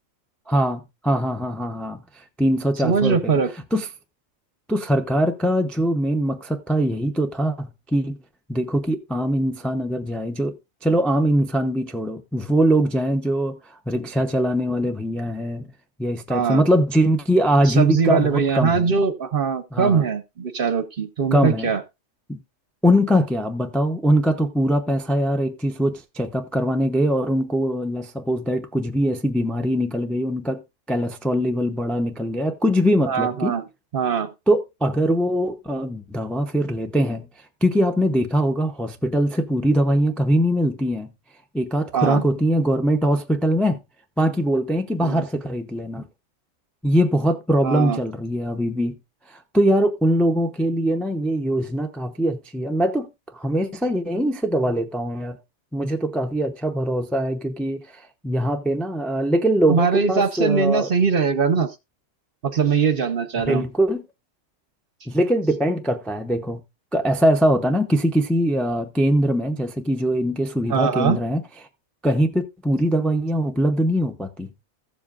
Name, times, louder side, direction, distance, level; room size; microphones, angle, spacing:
voice 1, 0.5-2.0 2.4-3.3 3.7-3.9 4.7-8.2 8.5-10.5 10.8-13.6 13.9-15.7 16.0-18.9 19.7-20.0 21.3-21.7 22.3-22.4 22.8-30.6 30.9-33.6 34.5-37.3 37.6-41.1 41.5-43.8 44.2-46.0 46.8-48.9 49.3-53.1 53.3-55.4 55.7-60.9 63.4-64.0 65.1-66.6 66.9-71.4 72.0-74.5, equal, ahead, 0.4 m, -22 dB
voice 2, 2.8-3.5 16.3-16.6 17.6-21.8 33.1-33.6 33.9-34.3 41.9-42.2 45.0-45.2 47.6-48.0 59.7-61.7 62.4-63.6 70.7-71.2, right 6 dB, 50° right, 0.8 m, -21 dB
14.5 x 7.4 x 2.5 m
omnidirectional pair, 1.4 m